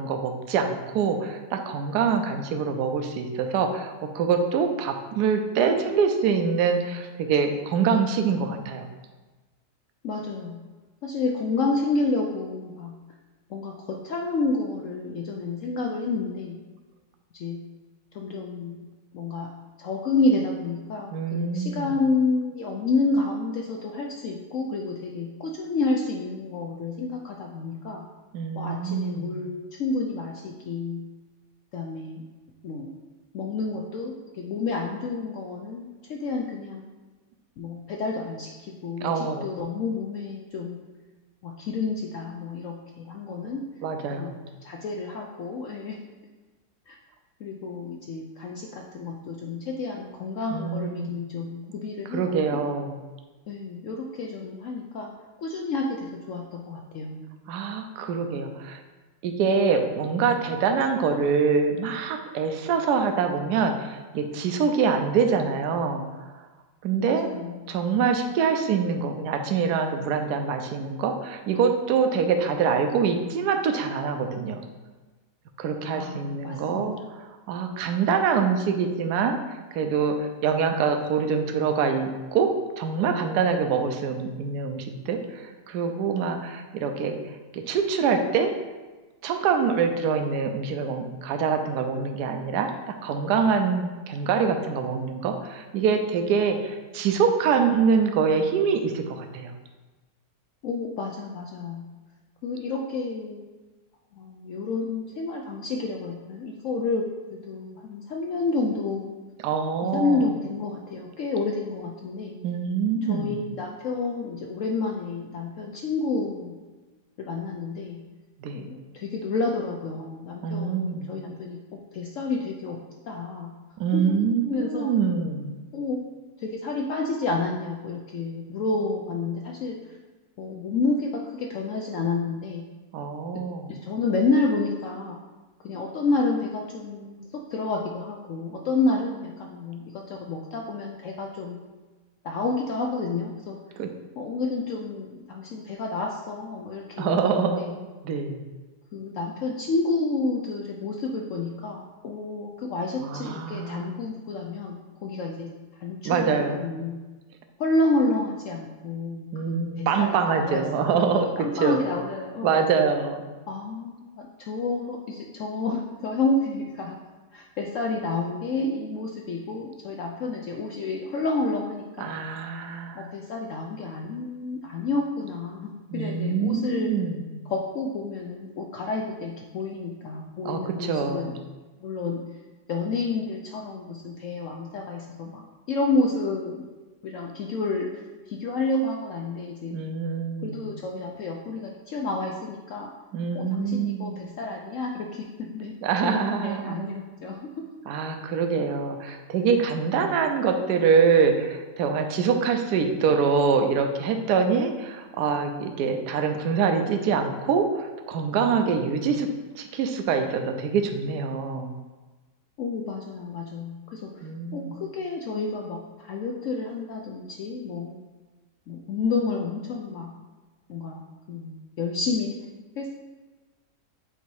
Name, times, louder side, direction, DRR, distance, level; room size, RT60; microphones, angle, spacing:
voice 1, 0.0-8.9 21.1-22.0 28.3-29.4 39.0-39.5 43.8-44.4 50.5-51.1 52.1-53.0 57.5-58.8 59.2-66.0 66.8-67.3 67.7-74.6 75.6-77.0 77.5-82.5 82.8-87.2 87.5-88.5 89.2-99.5 109.4-110.3 112.4-113.4 118.4-118.6 120.4-121.1 123.8-125.5 132.9-133.7 143.8-143.9 147.0-147.8 148.0-148.4 153.0-153.9 156.0-156.6 159.3-161.8 162.4-163.3 172.0-173.1 175.9-177.3 180.4-181.4 189.7-190.6 193.1-194.2 195.8-197.0 197.9-209.3 209.6-211.7 214.2-214.8, right 6 dB, 75° right, 6 dB, 1.1 m, -25 dB
voice 2, 10.0-10.6 11.0-12.9 13.5-16.6 17.3-17.6 18.1-18.8 19.1-19.5 19.8-28.0 28.6-31.0 31.7-32.2 32.6-32.9 33.3-36.9 37.6-40.8 41.4-43.6 44.1-46.0 46.9-47.0 47.4-52.6 53.5-55.1 55.4-57.3 67.0-67.7 75.9-76.9 100.6-101.8 102.4-103.4 104.1-107.0 107.3-109.1 109.9-112.4 113.0-116.5 117.2-118.0 118.5-122.8 123.1-123.5 123.9-124.0 124.5-124.9 125.7-126.0 126.4-130.0 130.4-132.6 133.7-135.2 135.6-141.6 142.2-143.6 144.2-147.7 148.9-155.5 155.8-156.9 157.6-162.6 163.5-167.0 167.3-172.1 172.9-177.0 177.5-181.4 181.8-182.2 182.7-186.7 187.0-189.8 190.4-192.9 193.3-195.8 196.0-197.6 199.1-199.2 212.6-214.2 214.5-218.0 218.7-220.1 220.7-221.0 221.3-222.4 222.8-222.9, left 3 dB, 80° left, 0 dB, 0.7 m, -30 dB
8.1 x 2.7 x 4.6 m, 1.2 s
omnidirectional pair, 1.9 m